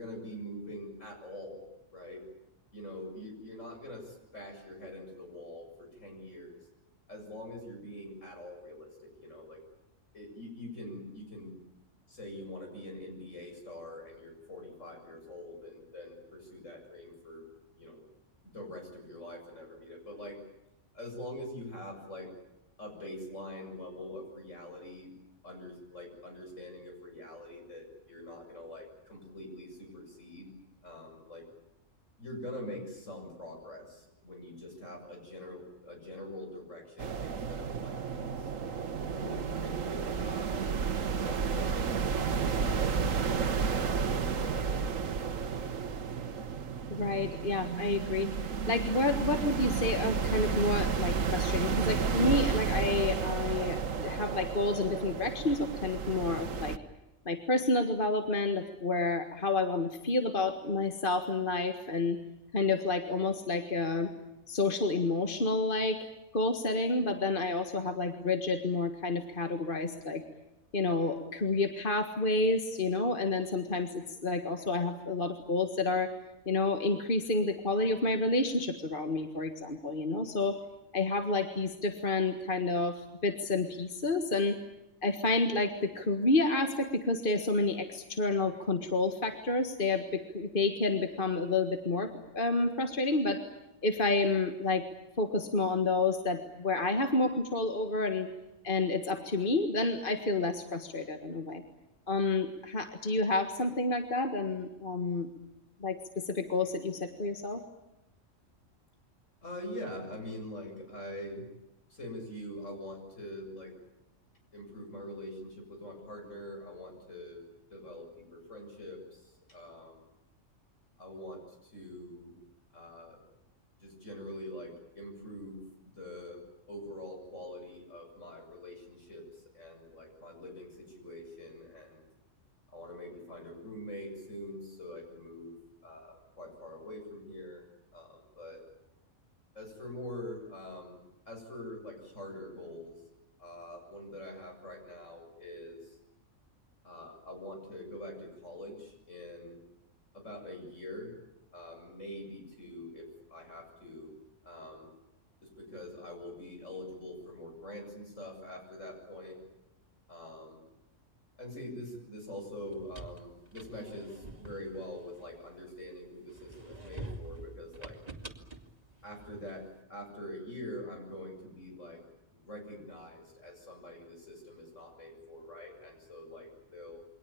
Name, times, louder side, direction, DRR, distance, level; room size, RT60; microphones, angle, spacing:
voice 1, 0.0-1.6 1.9-2.2 2.7-6.6 7.1-9.6 10.1-11.6 12.1-17.5 17.7-18.0 18.4-20.4 20.9-22.3 22.8-25.1 25.4-30.5 30.8-31.5 32.2-38.5 39.1-40.7 41.2-44.7 109.4-111.5 111.9-113.8 114.5-120.0 121.0-122.4 122.7-123.2 123.8-126.4 126.7-132.0 132.7-135.5 135.8-137.7 137.9-138.6 139.5-141.0 141.3-142.9 143.4-146.0 146.8-149.6 150.1-151.2 151.5-154.1 154.4-154.9 155.4-159.4 160.1-160.6 161.4-168.0 169.0-172.0 172.4-177.0, left 1 dB, 70° left, 3 dB, 8.0 m, -44 dB
sound 1, 37.0-56.8, right 6 dB, 80° right, 1.6 m, -32 dB
voice 2, 46.9-48.3 48.7-56.8 57.3-62.2 62.5-64.1 64.5-66.0 66.3-70.2 70.7-76.1 76.5-80.6 80.9-84.6 85.0-93.4 93.8-94.8 95.2-98.3 98.6-101.6 102.1-105.3 105.8-106.0 106.2-107.6, left 2 dB, 40° left, 5 dB, 1.9 m, -29 dB
sound 2, 162.5-165.8 166.3-169.7, right 2 dB, 30° right, 2.5 m, -47 dB
28.5 x 23.5 x 8.7 m, 0.91 s
omnidirectional pair, 1.3 m